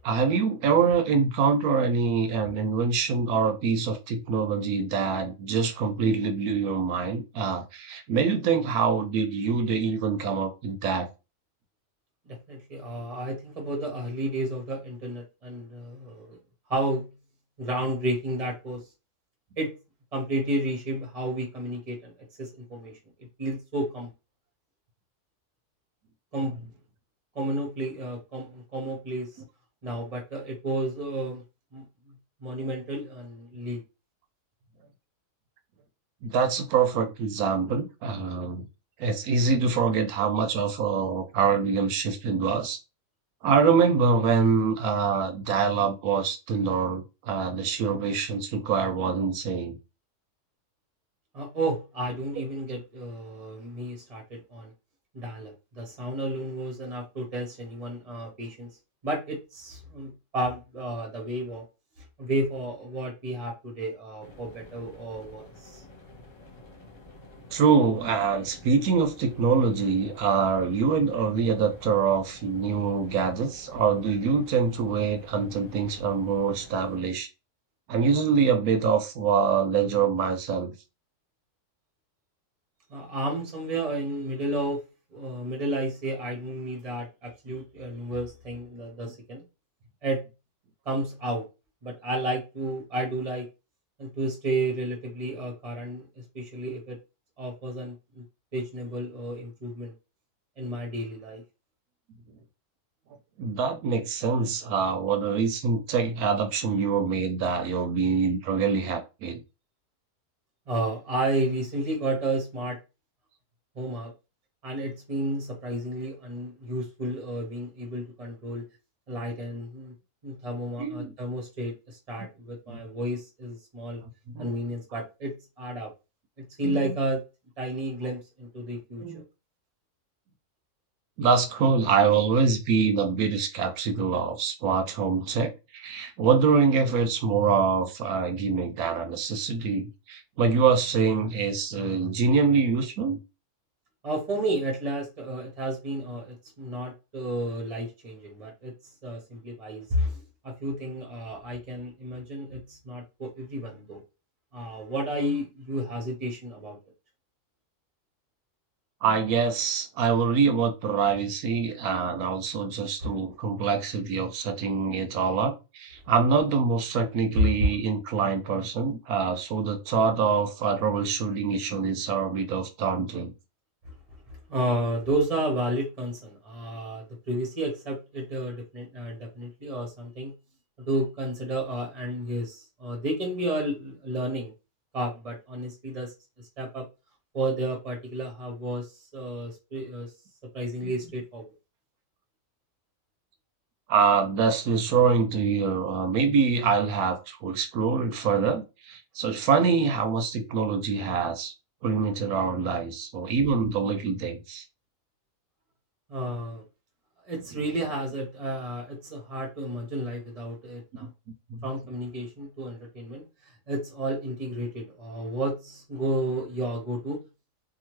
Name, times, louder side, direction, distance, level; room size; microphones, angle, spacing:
voice 1, 0.0-11.1 36.2-38.7 39.0-42.8 43.4-49.8 67.5-77.3 77.9-80.7 103.4-109.4 120.8-121.1 122.7-122.8 124.3-124.5 126.6-126.9 129.0-129.2 131.2-143.2 159.0-173.3 190.8-190.9 193.9-201.5 201.8-204.6 211.5-211.6, right 5 dB, 75° right, 1.0 m, -25 dB
voice 2, 12.3-16.4 16.7-17.1 17.6-18.8 19.6-19.7 20.1-22.1 22.4-23.0 23.4-24.1 26.3-26.6 27.3-29.4 29.8-31.4 31.7-31.8 32.4-33.8 51.3-54.7 55.1-58.7 59.0-61.6 62.2-65.8 82.9-84.8 85.1-89.4 90.0-90.2 90.8-91.4 91.8-93.5 94.0-97.0 97.4-98.2 98.5-99.9 100.6-101.4 110.7-112.8 113.8-114.1 114.6-118.7 119.1-119.9 120.2-124.0 124.4-125.9 126.6-127.2 127.6-129.2 144.0-148.7 149.0-154.0 154.5-156.8 163.0-163.1 167.4-167.5 174.5-180.3 180.9-184.5 184.9-186.8 187.3-190.1 190.5-191.4 206.1-206.6 207.2-211.1 211.6-217.2, right 1 dB, 35° right, 0.7 m, -31 dB
sound 1, 64.2-77.0, left 2 dB, 45° left, 0.3 m, -49 dB
2.8 x 2.4 x 3.0 m
omnidirectional pair, 1.6 m